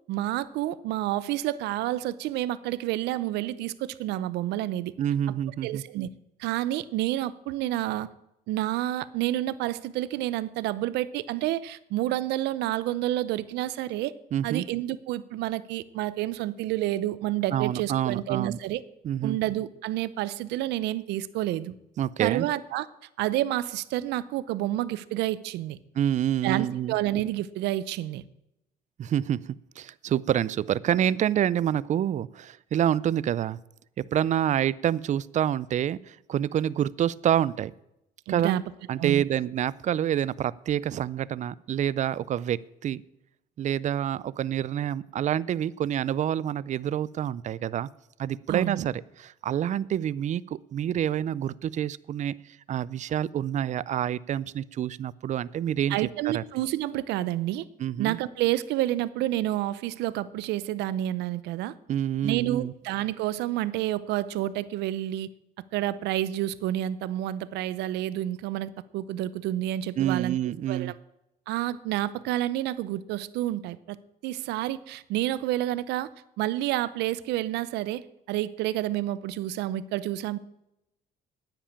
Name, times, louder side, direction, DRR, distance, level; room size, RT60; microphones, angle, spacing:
voice 1, 0.1-4.9 5.6-6.1 6.4-8.1 8.5-14.1 14.4-18.8 19.2-21.8 22.2-22.9 23.2-25.8 26.4-28.2 38.3-38.6 39.0-39.2 48.5-48.9 55.9-57.7 58.0-61.7 62.2-65.3 65.7-70.4 70.7-71.0 71.5-74.0 74.2-76.1 76.4-78.0 78.3-80.4, right 14 dB, 85° right, 18 dB, 0.7 m, -29 dB
voice 2, 5.0-5.8 14.3-14.7 17.5-18.6 19.0-19.4 22.0-22.5 26.0-26.9 29.0-33.6 34.0-37.7 38.3-38.6 38.9-43.0 43.6-47.9 48.2-52.3 52.7-56.4 57.8-58.2 61.9-62.7 70.0-70.9, right 10 dB, 45° right, 21 dB, 0.5 m, -27 dB
9.8 x 9.1 x 8.7 m, 0.88 s
cardioid pair, 110°, 17 cm